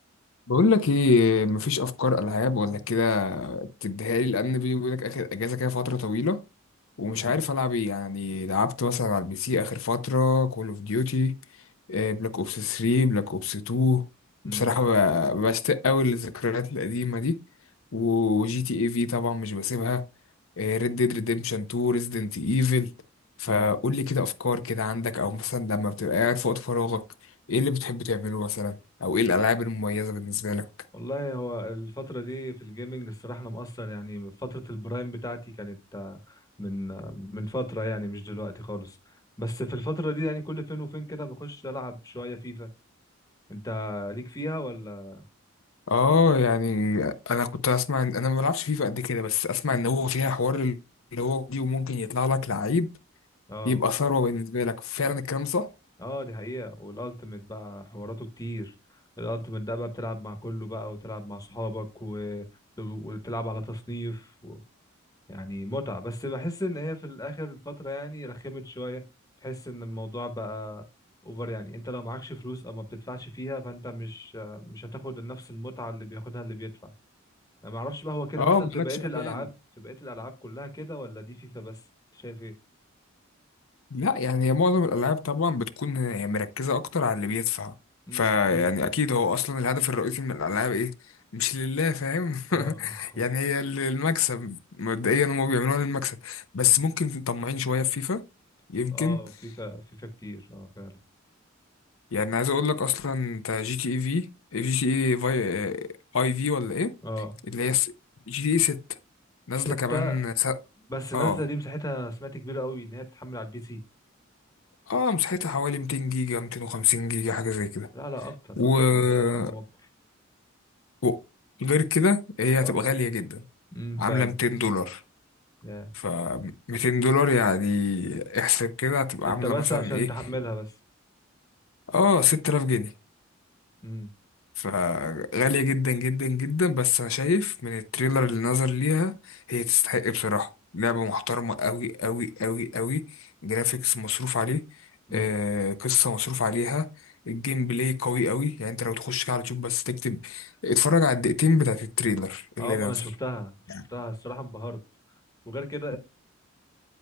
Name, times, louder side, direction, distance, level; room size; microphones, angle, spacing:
voice 1, 0.5-6.4 7.0-11.4 11.9-14.0 14.4-17.4 17.9-20.0 20.6-22.9 23.4-27.0 27.5-30.7 45.9-50.8 51.1-52.9 53.6-55.7 78.4-78.8 79.1-79.4 83.9-87.7 88.1-90.9 91.3-98.2 98.7-99.2 102.1-105.9 106.1-106.9 107.5-107.9 108.3-108.8 109.5-110.6 111.1-111.4 114.9-117.9 118.6-119.5 121.0-121.2 121.6-123.4 124.0-125.0 125.9-130.1 131.9-132.9 134.6-144.6 145.1-146.9 147.3-152.9, left 5 dB, 85° left, 0.7 m, -25 dB
voice 2, 30.9-42.7 43.5-45.2 53.5-53.7 56.0-62.5 62.8-64.6 65.3-69.0 69.4-70.8 71.2-76.9 77.6-81.8 82.1-82.5 88.1-88.7 92.5-93.2 96.6-96.7 98.9-101.0 107.0-107.4 109.5-110.2 110.9-113.8 117.9-119.6 122.6-122.8 123.7-124.3 125.6-125.9 129.2-130.7 133.8-134.1 145.1-145.3 152.6-154.8 155.4-156.0, equal, 15° left, 1.1 m, -35 dB
9.1 x 8.0 x 2.2 m
head